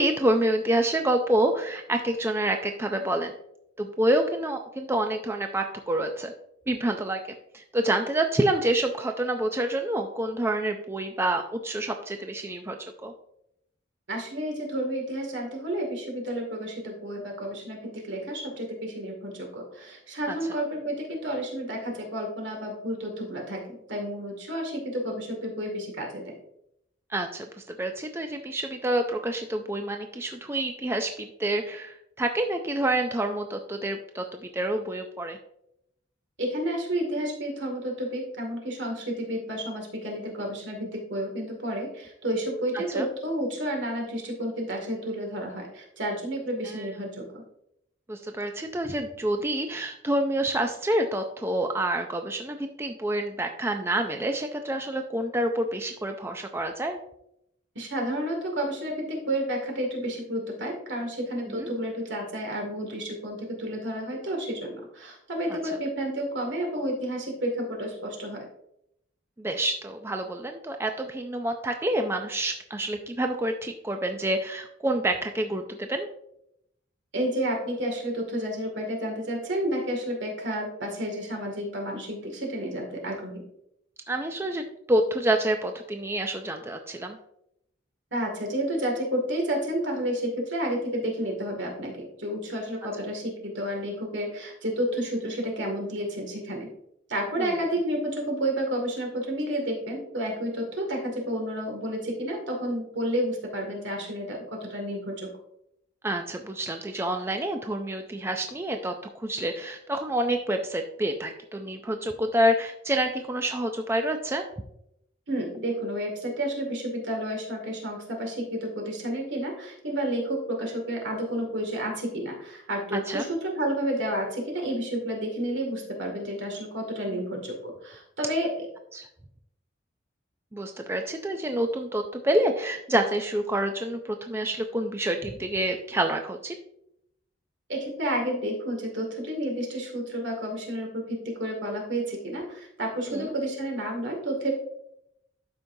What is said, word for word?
এই ধর্মীয় ইতিহাসের গল্প একেকজনের একেকভাবে বলেন। তো বইয়েও কিনো কিন্তু অনেক ধরনের পার্থক্য রয়েছে। বিভ্রান্ত লাগে। তো জানতে চাচ্ছিলাম যে এসব ঘটনা বোঝার জন্য কোন ধরনের বই বা উৎস সবচেয়ে বেশি নির্ভরযোগ্য? আসলে এই যে ধর্মীয় ইতিহাস জানতে হলে বিশ্ববিদ্যালয়ে প্রকাশিত বই বা গবেষণা ভিত্তিক লেখা সবচেয়ে বেশি নির্ভরযোগ্য। সাধারণ আচ্ছা। গল্পের বইতে কিন্তু অনেক সময় দেখা যায় কল্পনা বা ভুল তথ্যগুলো থাকে, তাই মূল উৎস আর শিক্ষিত গবেষকদের বই বেশি কাজে দেয়। আচ্ছা, বুঝতে পেরেছি। তো এই যে বিশ্ববিদ্যালয়ে প্রকাশিত বই মানে কি শুধুই ইতিহাসবিদদের থাকে নাকি ধরেন ধর্মতত্ত্বদের তত্ত্ববিদেরও বইও পড়ে? এখানে আসলে ইতিহাসবিদ, ধর্মতত্ত্ববিদ, এমনকি সংস্কৃতিবিদ বা সমাজবিজ্ঞানীদের গবেষণা ভিত্তিক বইও কিন্তু পড়ে। তো এইসব বইতে আচ্ছা। তথ্য, উৎস আর নানা দৃষ্টিকোণ কিন্তু একসাথে তুলে ধরা হয়, যার জন্য এগুলো বেশি হ্যাঁ, নির্ভরযোগ্য। বুঝতে পেরেছি। তো এই যে যদি ধর্মীয় শাস্ত্রের তথ্য আর গবেষণা ভিত্তিক বইয়ের ব্যাখ্যা না মেলে সেক্ষেত্রে আসলে কোনটার উপর বেশি করে ভরসা করা যায়? সাধারণত গবেষণা ভিত্তিক বইয়ের ব্যাখ্যাটা একটু বেশি গুরুত্ব পায়, কারণ সেখানে হুম। তথ্যগুলো একটু যাচাই আর বহু দৃষ্টিকোণ থেকে তুলে ধরা হয়, তো সেজন্য। তবে এতে করে আচ্ছা, বিভ্রান্তিও কমে এবং ঐতিহাসিক প্রেক্ষাপটও স্পষ্ট হয়। বেশ তো ভালো বললেন। তো এত ভিন্ন মত থাকলে মানুষ আসলে কিভাবে করে ঠিক করবেন যে কোন ব্যাখ্যাকে গুরুত্ব দেবেন? এই যে আপনি কি আসলে তথ্য যাচাইয়ের উপায়টা জানতে চাচ্ছেন, নাকি আসলে ব্যাখ্যা বাছাইয়ের যে সামাজিক বা মানসিক দিক সেটা নিয়ে জানতে আগ্রহী? আমি আসলে যে তথ্য যাচাইয়ের পদ্ধতি নিয়ে আসলে জানতে চাচ্ছিলাম। আচ্ছা, যেহেতু যাচাই করতেই চাচ্ছেন, তাহলে সেক্ষেত্রে আগে থেকে দেখে নিতে হবে আপনাকে যে উৎস আসলে আচ্ছা। কতটা স্বীকৃত আর লেখকের যে তথ্যসূত্র সেটা কেমন দিয়েছেন সেখানে। তারপরে হুম। একাধিক নির্ভরযোগ্য বই বা গবেষণাপত্র মিলিয়ে দেখবেন। তো একই তথ্য দেখা যাবে অন্যরাও বলেছে কিনা, তখন বললেই বুঝতে পারবেন যে আসলে এটা কতটা নির্ভরযোগ্য। আচ্ছা, বুঝলাম। তো এই যে অনলাইনে ধর্মীয় ইতিহাস নিয়ে তথ্য খুঁজলে তখন অনেক ওয়েবসাইট পেয়ে থাকি। তো নির্ভরযোগ্যতার চেনার কি কোনো সহজ উপায় রয়েছে? হুম, দেখুন ওয়েবসাইটে আসলে বিশ্ববিদ্যালয়, সরকারি সংস্থা বা স্বীকৃত প্রতিষ্ঠানের কিনা, কিংবা লেখক প্রকাশকের আদৌ কোনো পরিচয় আছে কিনা, আর আচ্ছা। তথ্যসূত্র ভালোভাবে দেওয়া আছে কিনা, এই বিষয়গুলো দেখে নিলেই বুঝতে পারবেন যে এটা আসলে কতটা নির্ভরযোগ্য। তবে আচ্ছা, বুঝতে পেরেছি। তো এই যে নতুন তথ্য পেলে যাচাই শুরু করার জন্য প্রথম এ আসলে কোন বিষয়টির দিকে খেয়াল রাখা উচিত? এক্ষেত্রে আগে দেখুন যে তথ্যটি নির্দিষ্ট সূত্র বা গবেষণার উপর ভিত্তি করে বলা হয়েছে কিনা। তারপর শুধু হুম। প্রতিষ্ঠানের নাম নয়, তথ্যের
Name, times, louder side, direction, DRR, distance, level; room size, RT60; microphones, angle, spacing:
voice 1, 0.0-3.3 3.8-6.3 6.7-7.2 7.5-12.8 13.0-13.1 20.3-20.4 27.1-35.4 42.7-43.1 46.6-46.9 48.1-57.0 61.5-61.7 65.5-65.6 69.4-76.1 84.1-87.2 97.4-97.6 106.0-114.5 122.9-123.3 127.1-127.2 128.9-129.1 130.5-136.6 143.1-143.3, right 1 dB, 15° right, 5 dB, 0.4 m, -28 dB
voice 2, 14.1-26.3 36.4-47.4 57.8-68.5 77.1-83.4 88.1-96.7 97.1-105.3 115.3-128.7 137.7-144.5, right 1 dB, 70° right, 1 dB, 2.2 m, -31 dB
12.0 x 5.3 x 2.7 m, 0.77 s
head